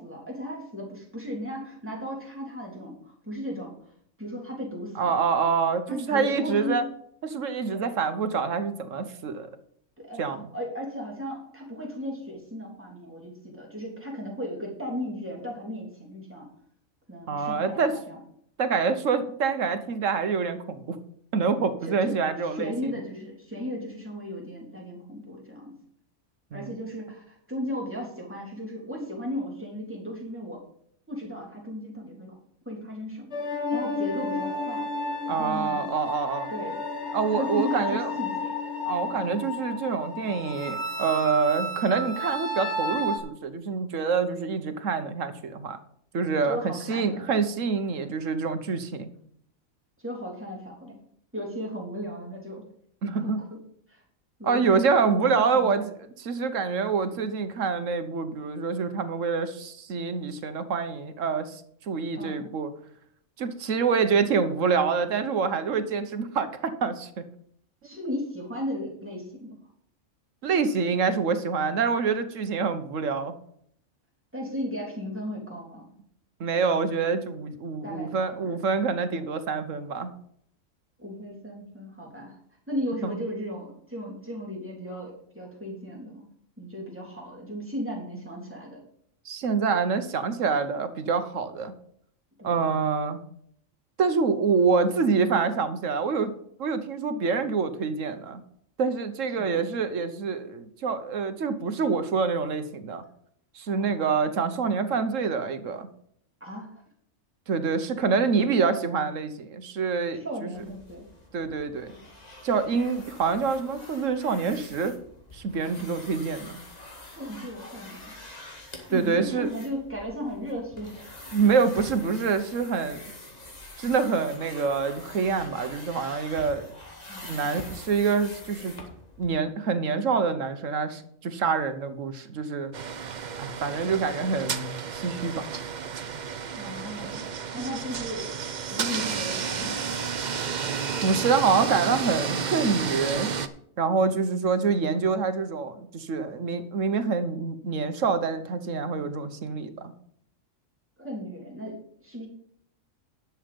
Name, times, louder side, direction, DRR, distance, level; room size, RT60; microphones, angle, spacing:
voice 1, 0.0-3.7 4.2-5.1 5.9-6.8 7.7-7.9 10.0-10.2 10.5-16.5 17.1-18.2 21.8-22.2 22.5-25.7 26.5-30.6 31.1-32.4 32.6-33.4 33.7-34.9 35.2-35.9 36.5-36.8 37.3-38.5 46.4-47.2 50.0-50.9 51.3-52.6 53.0-53.6 53.9-54.0 54.4-55.9 62.1-62.5 67.8-69.5 74.3-75.9 77.8-78.6 81.0-82.4 82.7-86.3 86.6-88.8 92.4-92.7 99.4-99.6 103.7-104.1 106.4-106.8 110.1-111.0 111.9-112.1 117.1-118.1 118.9-120.9 127.1-127.5 136.5-137.2 137.5-138.3 138.7-139.7 151.0-152.3, equal, 10° right, -3 dB, 3.5 m, -36 dB
voice 2, 5.0-6.8 7.2-9.5 10.2-10.5 17.3-17.9 18.6-21.0 21.3-22.7 26.5-26.7 35.3-36.5 37.1-38.1 38.8-45.8 46.1-49.1 53.0-53.4 54.4-55.9 56.2-61.6 61.9-62.7 63.4-67.2 70.4-73.3 76.4-80.1 83.0-83.1 89.2-91.7 92.4-93.2 94.0-96.3 96.6-98.4 98.8-103.0 103.5-105.9 107.5-110.5 111.3-111.9 112.4-114.9 115.3-116.6 118.9-119.5 121.3-123.0 123.8-126.7 127.3-128.8 129.2-132.7 133.4-135.4 141.0-143.3 143.8-149.9, right 5 dB, 70° right, 10 dB, 1.4 m, -26 dB
sound 1, 33.3-43.2, left 2 dB, 55° left, 1.9 m, -32 dB
sound 2, 110.5-129.3, left 2 dB, 30° left, 2.0 m, -45 dB
sound 3, 132.7-143.5, right 6 dB, 45° right, 0.6 m, -31 dB
11.0 x 7.3 x 5.2 m, 0.67 s
omnidirectional pair, 1.4 m